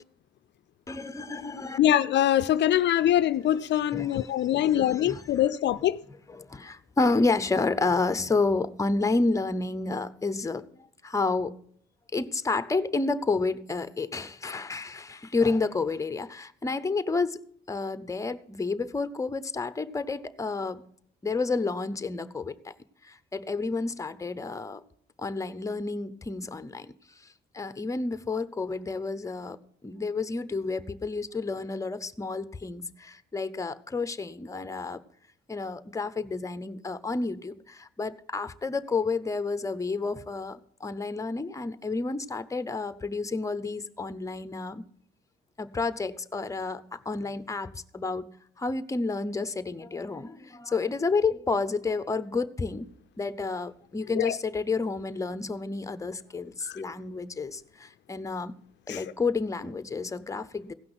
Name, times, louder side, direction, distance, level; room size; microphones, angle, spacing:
voice 1, 0.9-1.8 3.9-4.2 4.5-5.3 6.3-10.7 11.0-11.5 12.1-17.4 17.7-20.8 21.2-22.7 23.0-24.8 25.2-26.9 27.5-29.6 29.8-35.0 35.5-44.8 45.6-48.3 48.6-52.9 53.2-58.5 58.9-60.7, left 3 dB, 15° left, 0.7 m, -30 dB
voice 2, 1.7-6.0 54.1-54.4 56.7-56.8 58.9-59.0, left 12 dB, 65° left, 0.4 m, -24 dB
16.0 x 5.8 x 7.9 m
cardioid pair, 90°, 20 cm